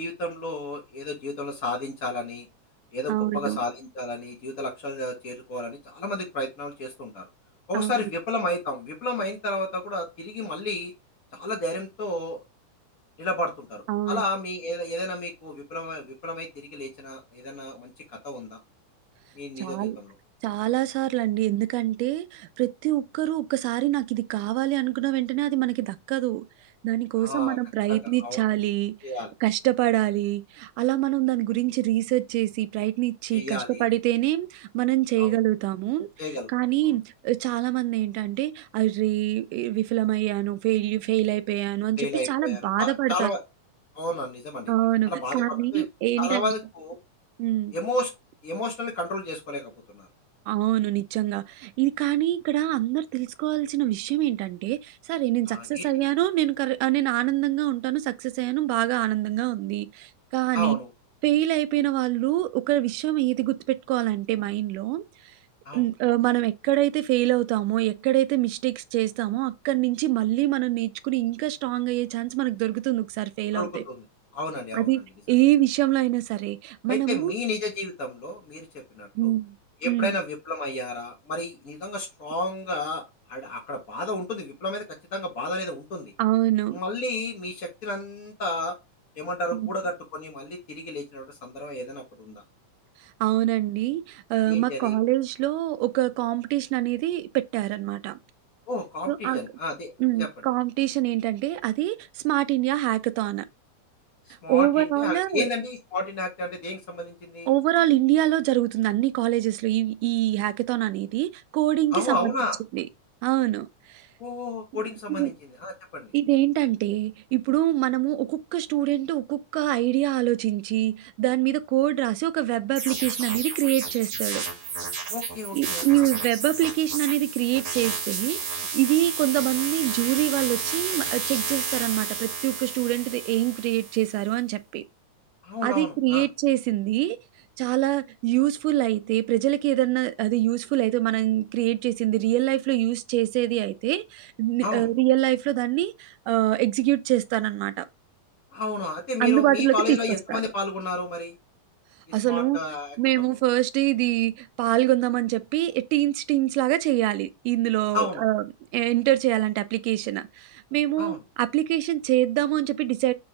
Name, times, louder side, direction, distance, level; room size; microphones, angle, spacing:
voice 1, 0.0-2.5 2.9-7.3 7.7-10.9 11.3-12.4 13.2-17.9 18.2-18.6 19.3-20.1 27.2-27.6 27.9-28.4 29.0-29.3 33.3-33.8 35.2-35.3 36.2-36.5 36.8-36.9 42.0-43.4 43.9-44.7 45.1-45.8 46.2-47.0 47.7-48.1 48.4-50.1 55.5-56.1 60.5-60.9 65.6-65.8 73.5-74.0 74.3-74.9 76.9-79.3 79.8-83.0 83.3-84.8 85.1-86.1 86.7-88.7 89.2-92.4 94.5-94.9 98.7-99.9 100.2-100.3 104.4-107.5 111.9-112.6 114.2-116.1 125.1-126.1 135.4-136.2 144.6-144.9 148.5-151.3 152.3-153.2 157.9-158.2 161.0-161.2, left 1 dB, 50° left, 1.0 m, -31 dB
voice 2, 3.1-3.6 7.7-8.0 13.9-14.2 19.6-20.0 20.4-26.5 26.8-28.9 29.4-36.1 36.5-43.3 44.7-46.5 47.4-47.8 50.5-60.8 61.2-65.0 65.7-73.8 74.7-75.0 75.3-77.3 79.2-79.6 79.8-80.2 86.2-86.8 89.5-89.7 93.2-98.2 99.1-99.4 100.0-103.5 104.5-105.5 107.5-112.3 112.7-112.8 113.2-113.7 115.1-115.3 116.1-124.5 125.5-128.4 128.7-134.8 135.6-137.2 137.6-147.9 149.2-150.0 150.3-150.4 152.1-152.6 153.0-158.4 158.7-163.1, right 16 dB, 90° right, 2.2 m, -24 dB
sound 1, 122.8-134.2, right 5 dB, 60° right, 2.6 m, -32 dB
7.1 x 3.2 x 4.8 m
omnidirectional pair, 3.6 m